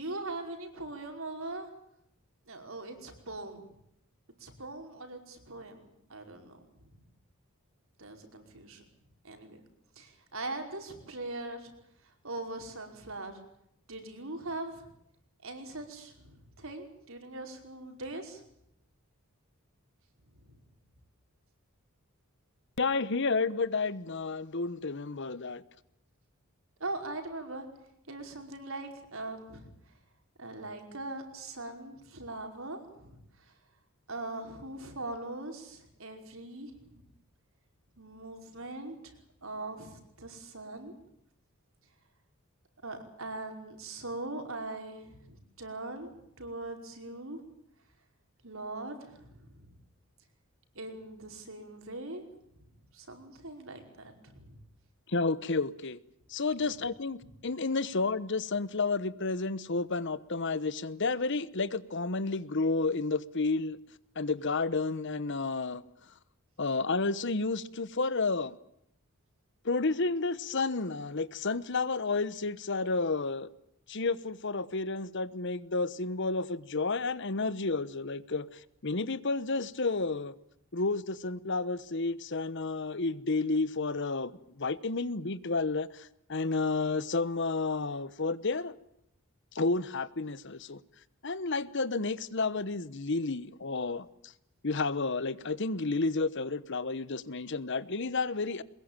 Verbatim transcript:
Do you have any poem over? No, oh, it's poem. It's poem or it's poem? I don't know. There's a confusion. Anyway, I had this prayer over sunflower. Did you have any such thing during your school days? Yeah, I heard, but I uh, don't remember that. Oh, I remember. It was something like, um, uh, like a sunflower uh, who follows every movement of the sun. Uh, and so I turn towards you, Lord, in the same way, something like that. Yeah, okay, okay. So just I think in, in the short, just sunflower represents hope and optimization. They are very like a commonly grow in the field and the garden and uh, uh, are also used to for uh, producing the sun. Uh, like sunflower oil seeds are uh, cheerful for appearance that make the symbol of a joy and energy also. Like uh, many people just uh, roast the sunflower seeds and uh, eat daily for uh, vitamin B twelve and uh, some uh, for their own happiness also. And like the, the next flower is lily, or you have a like I think lily is your favorite flower. You just mentioned that lilies are very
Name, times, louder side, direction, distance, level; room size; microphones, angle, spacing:
voice 1, 0.0-1.7 2.5-3.7 4.4-5.8 6.1-6.9 8.0-8.8 9.2-9.6 10.0-11.7 12.2-13.4 13.9-14.9 15.4-18.4 26.8-27.6 28.1-29.7 30.4-33.2 34.1-36.7 38.0-39.0 39.4-40.9 42.8-46.1 46.4-47.4 48.4-49.7 50.7-52.3 52.9-54.6 56.6-56.7, right 2 dB, 65° right, 5.3 m, -41 dB
voice 2, 22.8-25.6 55.1-56.0 56.3-57.2 57.4-63.8 64.2-65.8 66.6-68.6 69.6-73.5 73.9-80.3 80.7-84.3 84.6-88.7 89.5-90.8 91.2-94.3 94.6-98.6, left 3 dB, 55° left, 1.0 m, -31 dB
23.0 x 21.5 x 9.0 m
head